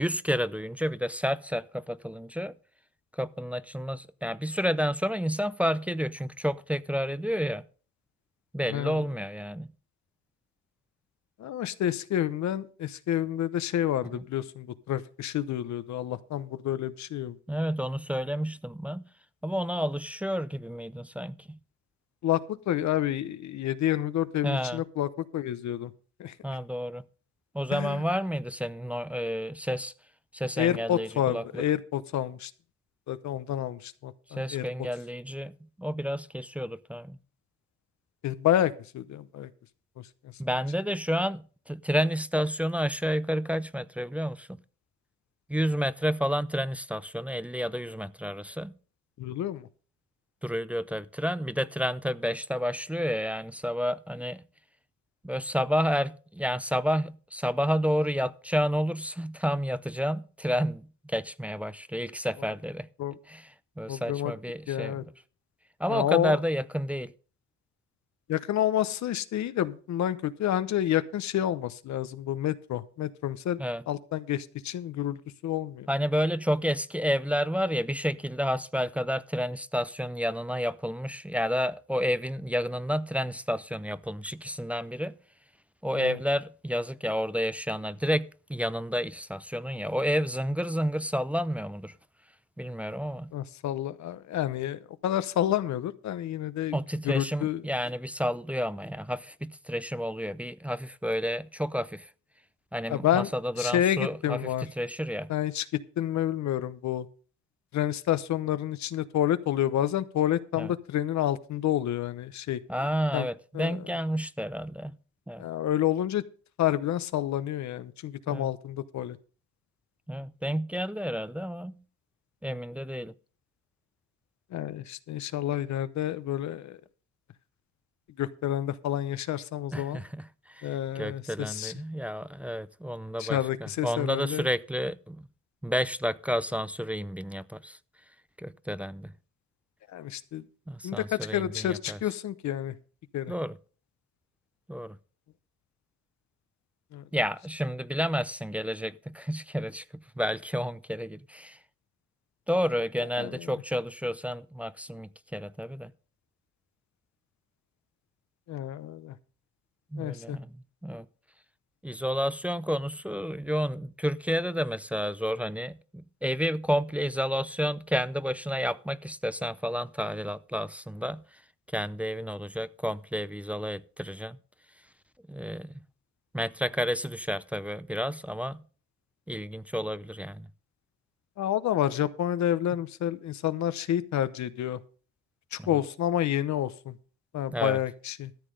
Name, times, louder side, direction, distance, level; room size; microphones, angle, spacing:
voice 1, 0.0-2.5 3.2-7.6 8.5-9.7 14.1-14.2 17.5-19.0 19.4-21.6 24.4-24.8 26.4-27.0 27.5-29.9 30.3-31.6 34.4-37.2 40.4-44.5 45.5-48.7 50.4-54.4 55.2-62.9 63.3-63.5 63.8-65.1 65.8-67.1 73.6-73.8 75.9-85.1 85.8-91.9 92.6-93.3 96.7-102.1 102.7-105.3 110.6-110.7 112.7-115.0 115.3-115.4 118.3-118.5 120.1-121.7 122.4-123.1 129.7-130.3 130.5-130.7 130.9-135.3 135.6-137.8 138.4-139.1 140.7-142.0 143.3-143.6 144.7-145.0 147.1-151.6 152.5-155.9 159.9-160.5 160.8-161.1 161.8-171.2 171.7-174.4 175.3-175.7 176.3-178.6 179.3-180.5 185.6-185.8 187.5-187.8, equal, 5° right, 0.4 m, -30 dB
voice 2, 11.4-17.3 22.2-22.4 22.7-25.9 26.2-26.3 27.7-28.0 30.6-32.5 33.1-34.6 38.2-39.5 49.2-49.6 63.0-63.1 63.9-64.3 64.7-65.0 65.9-66.4 68.3-73.6 73.9-75.9 86.0-86.2 93.3-96.8 97.0-97.6 102.9-103.3 103.6-104.7 105.3-105.6 106.0-107.1 107.7-112.6 113.1-113.3 113.5-113.8 115.4-116.2 116.6-119.2 124.5-126.8 128.2-130.0 130.6-131.7 133.2-134.4 139.9-140.4 140.8-142.7 143.1-143.3 146.9-147.0 153.2-153.3 158.5-159.1 160.0-160.4 181.4-184.8 185.5-186.9 187.3-188.3, left 11 dB, 65° left, 0.8 m, -29 dB
13.5 x 7.5 x 5.1 m
cardioid pair, 90°, 30 cm